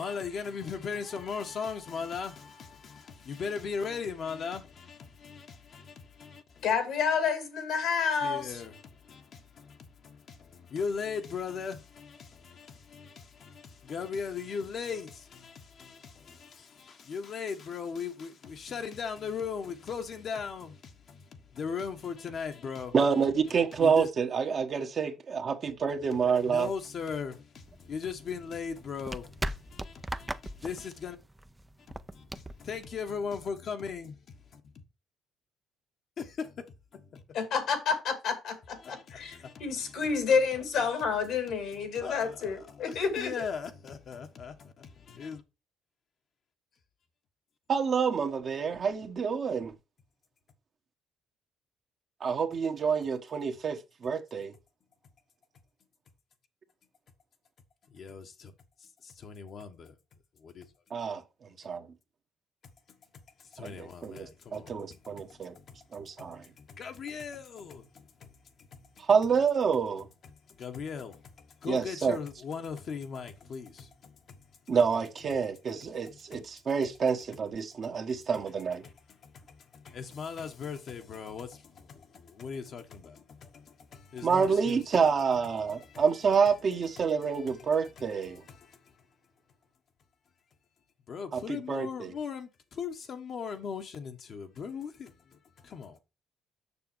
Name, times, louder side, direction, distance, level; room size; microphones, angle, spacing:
voice 1, 0.0-6.7 8.2-22.9 23.8-24.1 26.4-31.2 31.9-34.6 36.2-36.6 36.9-37.2 38.8-39.9 41.3-41.4 41.7-45.4 57.9-58.5 58.8-59.9 60.4-60.7 62.9-63.0 63.4-68.4 68.7-69.1 70.2-74.4 74.6-74.8 75.8-76.4 77.8-77.9 78.8-84.9 85.6-86.0 87.0-89.0 91.1-96.0, left 6 dB, 55° left, 1.4 m, -39 dB
voice 2, 6.6-8.6 37.3-43.3, left 6 dB, 70° left, 2.5 m, -29 dB
voice 3, 22.9-26.7 47.7-49.7 52.2-54.5 60.9-61.2 61.6-61.9 63.6-65.5 65.9-66.4 69.1-70.1 71.7-72.2 74.7-78.8 84.2-88.4 91.3-91.4 91.7-92.1, right 6 dB, 50° right, 1.3 m, -28 dB
sound 1, 27.6-33.6, right 1 dB, 15° right, 0.6 m, -40 dB
6.9 x 6.2 x 4.6 m
supercardioid pair, 70°, 0 cm